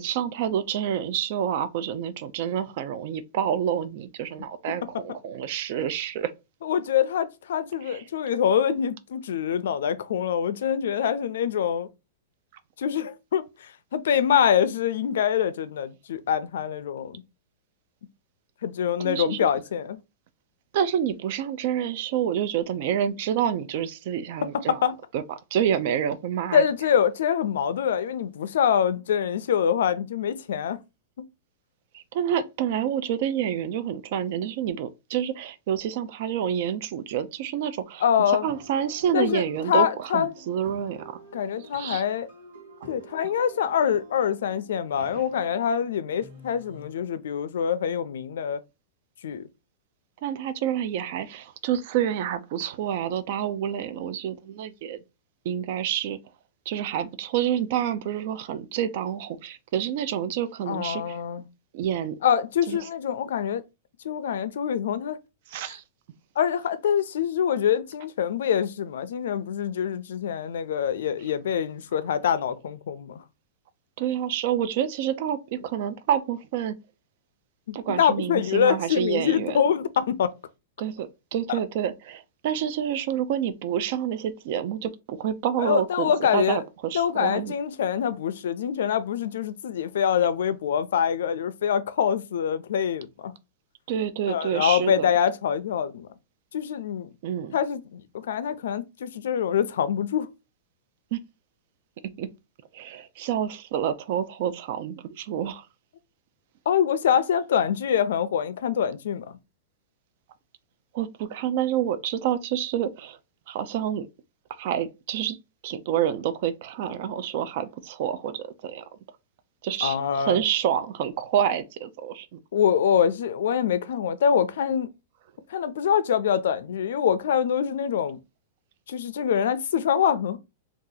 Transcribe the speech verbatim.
上太多真人秀啊，或者那种真的很容易暴露你就是脑袋空空的事实。我觉得他他这个周雨彤的问题不止脑袋空了，我真的觉得他是那种，就是他被骂也是应该的，真的就按他那种，他只有那种表现。但是你不上真人秀，我就觉得没人知道你就是私底下你这样的，对吧？就也没人会骂你。但是这有这也很矛盾啊，因为你不上真人秀的话，你就没钱。但他本来我觉得演员就很赚钱，就是你不就是尤其像他这种演主角，就是那种呃，像二三线的演员都很滋润啊。感觉他还，对他应该算二二三线吧，因为我感觉他也没拍什么，就是比如说很有名的剧。但他就是也还就资源也还不错呀，都大吴磊了，我觉得那也应该是就是还不错，就是当然不是说很最当红，可是那种就可能是演呃就是那种我感觉就我感觉周雨彤她，而且还但是其实我觉得金晨不也是吗？金晨不是就是之前那个也也被人说她大脑空空吗？对呀，是我觉得其实大可能大部分。不管是明星还是演员，对对对对对，但是就是说，如果你不上那些节目，就不会暴露自己，大家也不会说。但我感觉金晨他不是，金晨他不是就是自己非要在微博发一个，就是非要 cos play 的嘛。对对对。然后被大家嘲笑的嘛，就是你，嗯，他是我感觉他可能就是这种是藏不住。笑死了，偷偷藏不住。哦，我想现在短剧也很火，你看短剧吗？我不看，但是我知道就是好像还就是挺多人都会看，然后说还不错或者怎样的，就是很爽、uh, 很快节奏是吗？我我是我也没看过，但我看我看的不知道叫不叫短剧，因为我看的都是那种就是这个人他四川话很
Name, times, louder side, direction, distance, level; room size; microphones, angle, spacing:
voice 1, 0.0-6.3 7.9-8.0 19.0-19.4 20.7-24.8 25.1-25.2 25.5-26.6 31.9-38.0 38.4-41.2 41.6-42.0 45.1-45.2 50.2-55.0 55.4-56.2 56.7-61.2 61.7-62.2 62.7-62.8 65.5-65.8 74.0-76.8 77.7-79.6 80.8-87.5 93.9-95.1 97.2-97.6 101.1-101.2 102.2-102.3 102.7-105.7 110.9-113.2 113.5-114.1 114.6-115.4 115.6-118.8 119.6-122.4, right 9 dB, 45° right, 0.4 m, -28 dB
voice 2, 6.6-11.9 12.8-17.2 18.6-20.0 24.7-24.9 26.5-30.8 38.0-38.5 39.1-40.3 41.3-42.3 42.9-48.6 49.2-49.5 60.7-61.5 62.2-63.6 64.0-65.2 66.4-73.2 77.7-80.3 85.6-86.6 86.9-93.3 94.3-96.1 96.5-97.1 97.5-100.3 106.7-109.4 119.8-120.4 122.5-124.9 125.5-128.2 128.9-130.4, left 8 dB, 75° left, 0.4 m, -25 dB
sound 1, 38.1-47.1, right 1 dB, 80° right, 1.3 m, -48 dB
2.8 x 2.4 x 3.8 m
supercardioid pair, 175°, 0 cm